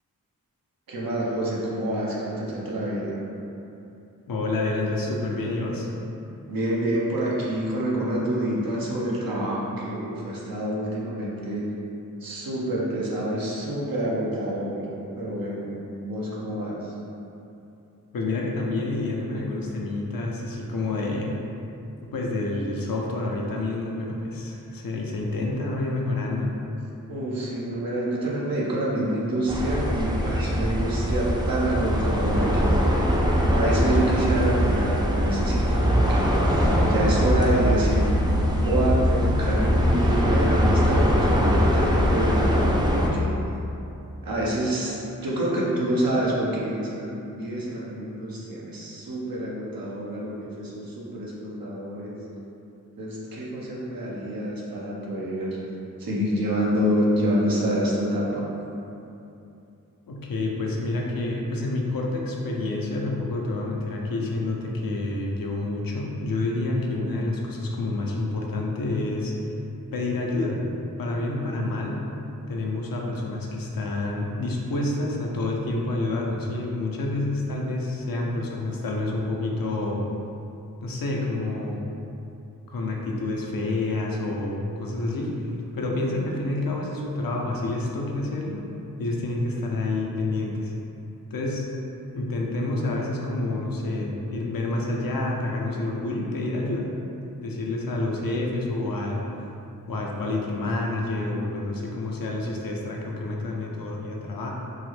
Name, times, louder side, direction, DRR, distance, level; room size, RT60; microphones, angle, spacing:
voice 1, 0.9-3.2 6.5-11.7 12.2-14.9 15.2-15.8 16.0-16.9 27.1-33.0 33.5-38.1 38.5-43.4 44.2-52.1 53.0-55.6 56.0-58.4, right 1 dB, 85° right, -5 dB, 0.7 m, -27 dB
voice 2, 4.3-5.9 18.1-21.3 22.0-26.5 60.1-69.3 69.9-70.6 71.0-72.0 72.5-80.0 80.8-81.8 82.7-85.5 85.7-88.6 89.0-90.7 91.3-91.6 92.1-97.0 97.4-99.3 99.9-104.5, left 2 dB, 75° left, -1 dB, 0.6 m, -28 dB
sound 1, 29.5-43.1, equal, 15° right, 0.4 m, -22 dB
3.9 x 2.1 x 3.1 m, 2.8 s
cardioid pair, 55°, 35 cm